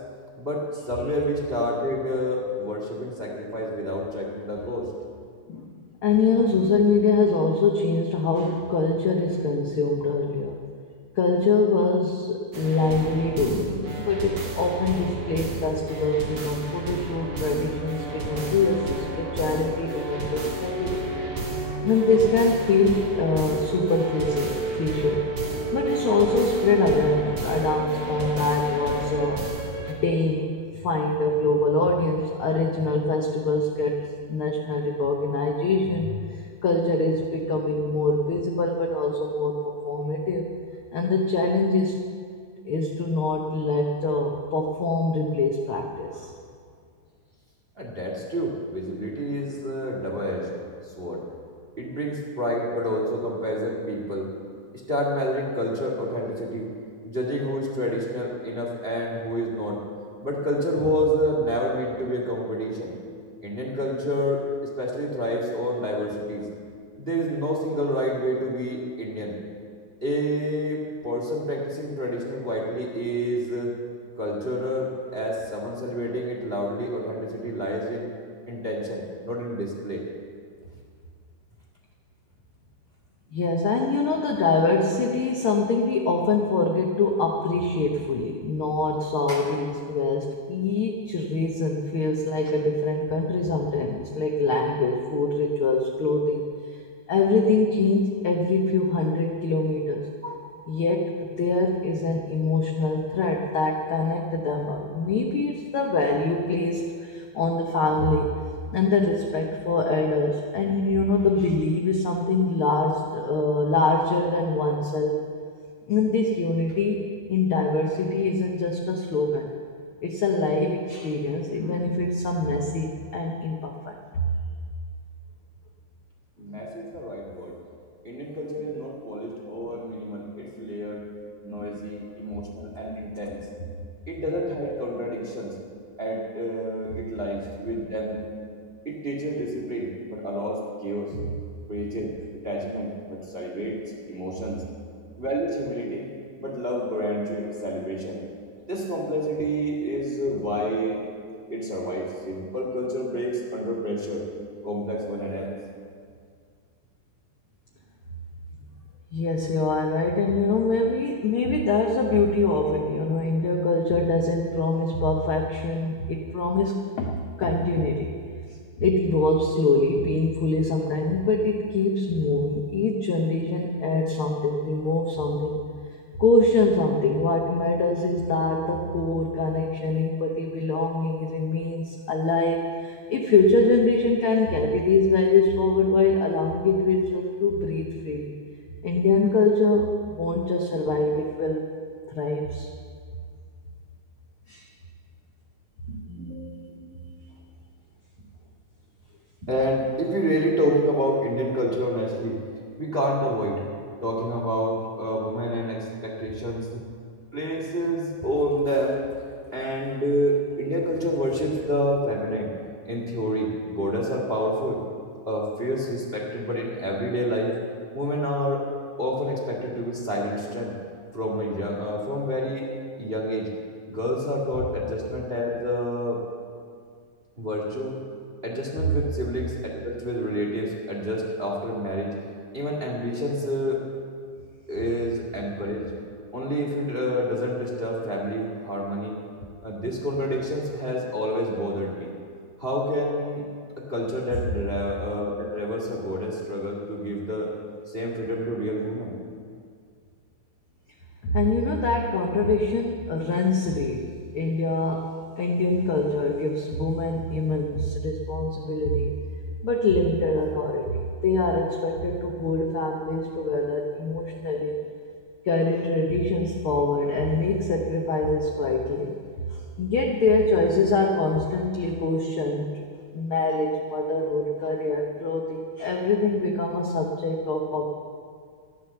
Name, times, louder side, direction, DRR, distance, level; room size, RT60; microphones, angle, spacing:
voice 1, 0.4-4.9 47.8-50.5 51.0-51.2 51.8-54.3 54.9-56.7 57.0-59.8 60.2-62.9 63.4-64.4 64.8-66.4 67.0-69.4 70.0-70.8 71.0-73.7 74.2-78.1 78.5-80.0 89.3-89.5 100.2-100.4 126.4-127.6 128.0-131.0 131.4-133.5 134.1-135.6 136.0-138.2 138.8-141.1 141.7-142.1 142.4-143.8 144.1-144.6 145.2-146.1 146.4-148.2 148.7-151.1 151.5-154.3 154.6-155.5 195.9-197.1 199.4-202.4 202.8-203.6 204.0-206.8 207.3-209.1 209.5-212.5 212.8-214.8 215.3-217.6 217.9-218.6 219.0-220.8 221.1-222.7 223.0-223.5 223.9-226.2 227.4-228.0 228.4-232.1 232.5-233.8 234.7-235.9 236.3-239.2 239.6-242.1 242.6-243.4 243.8-247.5 247.9-249.1, equal, 20° right, -3 dB, 1.8 m, -28 dB
voice 2, 6.0-10.6 11.2-20.9 21.5-25.3 25.7-29.4 29.9-40.5 40.9-42.0 42.6-46.3 83.3-96.5 97.1-100.1 100.7-108.3 108.7-115.2 115.9-117.0 117.3-119.5 120.0-124.3 126.5-126.6 131.5-131.7 141.2-141.3 159.1-168.2 168.8-175.7 176.2-188.4 188.8-191.6 192.1-192.7 194.5-194.7 251.2-259.1 259.6-264.8 265.5-269.1 269.4-272.8 273.1-277.9, left 3 dB, 70° left, 2 dB, 1.3 m, -24 dB
Melodic Metal with Reverb Lead, 12.5-29.9, right 2 dB, 50° right, 2.6 m, -30 dB
13.5 x 11.0 x 6.9 m, 2.1 s
omnidirectional pair, 3.6 m